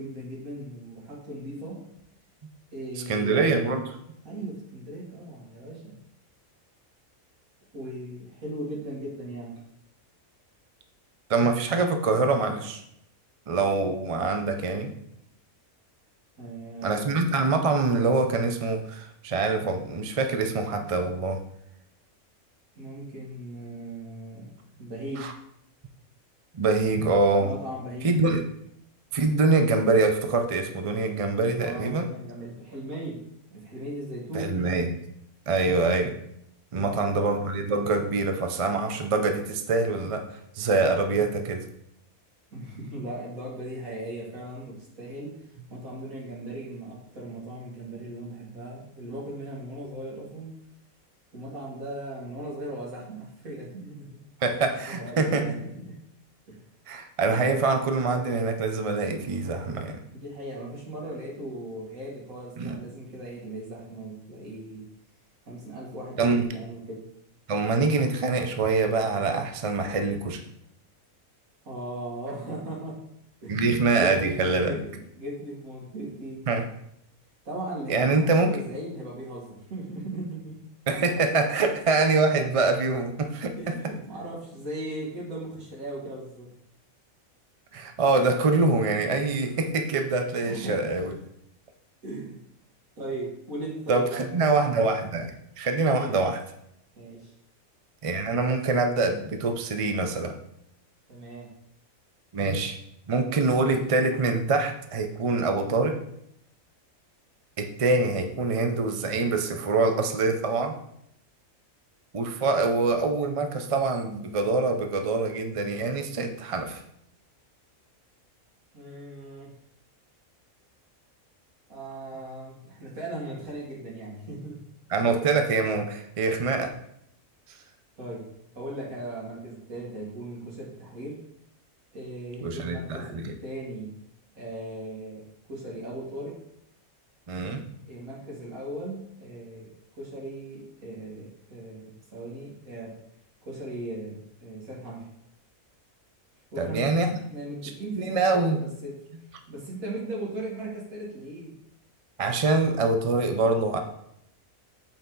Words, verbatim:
جامدة جدا وحاجته نضيفة. اسكندرية إيه، برضه. أيوة في اسكندرية طبعا يا باشا، وحلو جدا جدا يعني. طب ما فيش حاجة في القاهرة معلش لو عندك يعني؟ أنا آه، سمعت عن مطعم اللي هو كان اسمه، مش عارف مش فاكر اسمه حتى والله. ممكن آه، بهيج. بهيج اه. مطعم في بهيج. دنيا، في الدنيا الجمبري، افتكرت اسمه دنيا الجمبري اه تقريبا. دنيا الجمال في الحلمية، في حلمية في الزيتون. حلمية. ايوه ايوه. المطعم ده برضه عليه ضجة كبيرة، بس انا ما اعرفش الضجة دي تستاهل ولا لا، زي عربياتها كده. لا الضجة دي حقيقية فعلا وتستاهل. مطعم دنيا الجمبري من أكتر مطاعم الجمبري اللي أنا بحبها، اللي باكل منها من وأنا صغير أصلا. المطعم ده من وأنا صغير هو زحمة حرفيا. يعني انا حقيقة فعلا كل ما اعدي من هناك لازم الاقي فيه زحمة يعني. دي حقيقة، مفيش مرة لقيته هادي خالص، لا لازم كده ايه تلاقيه زحمة وتلاقيه خمسين ألف واحد طب واقف يعني وكده. طب ما نيجي نتخانق شوية بقى على احسن محل كشري. آه. دي خناقة دي، خلي جيت بالك. جيت لي في منطقتي. طبعا اللي يعني هيحب انت محمد ممكن. الزعيم هيبقى بيهزر. يعني واحد بقى فيهم. معرفش، زي كبدة مخ الشقاوي كده بالظبط. اه ده كلهم يعني، اي كبده هتلاقي الشرقاوي. طيب قول انت طب طيب واحد. خلينا واحده واحده يعني. خلينا واحده ماشي. واحده. ماشي. يعني انا ممكن ابدا بتوب ثلاثة مثلا. تمام. ماشي، ممكن نقول التالت من تحت هيكون ابو طارق. التاني هيكون هند والزعيم بس الفروع الاصليه طبعا. والف... واول مركز طبعا بجداره بجداره جدا يعني السيد حنفي. مم. آه. احنا فعلا هنتخانق جدا يعني. انا قلت لك هي م... هي خناقه. طيب اقول لك انا بقى، المركز الثالث هيكون كوسة التحرير. إيه وشال المركز التحرير. الثاني آه كشري ابو طارق. امم المركز الاول آه كشري آه آه ثواني آه كشري آه آه سيد حنفي. طب واحنا يعني متفق- احنا متفقين في اتنين الستة، قوي. بس بس انت مدي ابو طارق مركز ثالث ليه؟ عشان ابو طارق برضه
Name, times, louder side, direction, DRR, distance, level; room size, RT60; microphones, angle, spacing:
voice 1, 0.0-1.8 2.7-3.5 4.2-6.0 7.7-9.6 16.4-17.1 22.8-24.5 24.8-25.3 27.4-28.1 31.6-33.2 33.5-34.5 36.7-37.4 42.5-45.4 45.7-50.6 51.3-54.2 54.8-56.0 56.5-56.6 60.1-64.9 65.5-67.1 71.6-73.0 73.4-73.6 73.9-76.4 77.4-80.6 83.6-86.5 90.4-90.8 92.0-92.5 93.0-94.3 95.9-96.3 97.0-97.3 101.1-101.5 118.7-119.5 121.7-124.6 128.0-128.3 128.5-131.2 131.9-133.9 134.4-136.4 137.9-139.7 140.0-142.9 143.4-145.1 146.5-147.0 147.3-148.9 149.5-151.6, right 1 dB, 75° right, -5 dB, 2.6 m, -38 dB
voice 2, 3.1-4.0 11.3-12.8 13.5-14.9 16.8-21.4 25.2-25.3 26.5-27.5 28.0-28.4 29.1-32.1 34.3-34.9 35.5-36.2 36.7-40.2 40.6-41.7 54.4-55.5 56.9-60.0 62.6-62.8 66.2-66.5 67.5-70.4 73.5-74.8 76.5-76.7 77.9-78.6 80.9-83.9 87.7-91.2 93.9-96.4 98.0-100.3 102.3-102.8 103.1-106.0 107.6-110.8 112.1-116.8 124.9-126.7 132.4-133.3 137.3-137.6 146.6-147.1 148.0-148.6 152.2-153.8, right 3 dB, 40° right, 6 dB, 0.5 m, -25 dB
8.2 x 4.4 x 3.8 m, 0.75 s
omnidirectional pair, 1.5 m